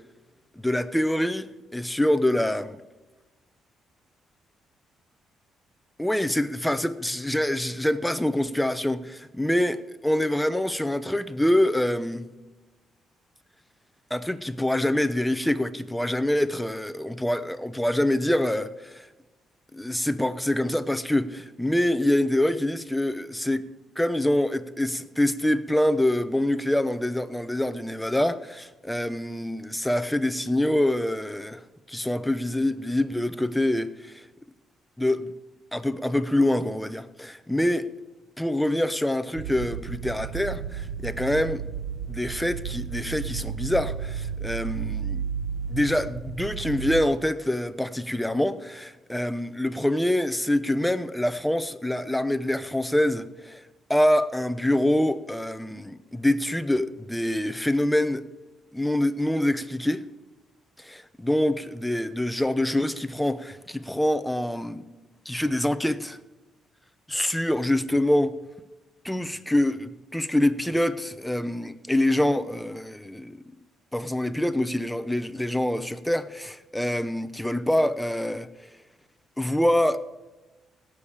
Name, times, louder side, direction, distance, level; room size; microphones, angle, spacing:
voice 1, 0.6-1.5 1.7-2.8 6.0-12.3 14.1-19.1 19.7-23.7 24.0-31.6 31.9-34.2 35.0-35.3 35.7-37.9 38.4-41.6 42.1-45.2 45.7-53.6 53.9-58.2 58.7-60.0 60.8-64.8 65.3-66.2 67.1-68.3 69.0-73.4 73.9-78.5 79.4-80.0, left 1 dB, 5° left, 0.7 m, -25 dB
sound 1, 39.4-47.0, right 7 dB, 80° right, 0.8 m, -33 dB
17.5 x 7.3 x 4.9 m
cardioid pair, 90°, 0 cm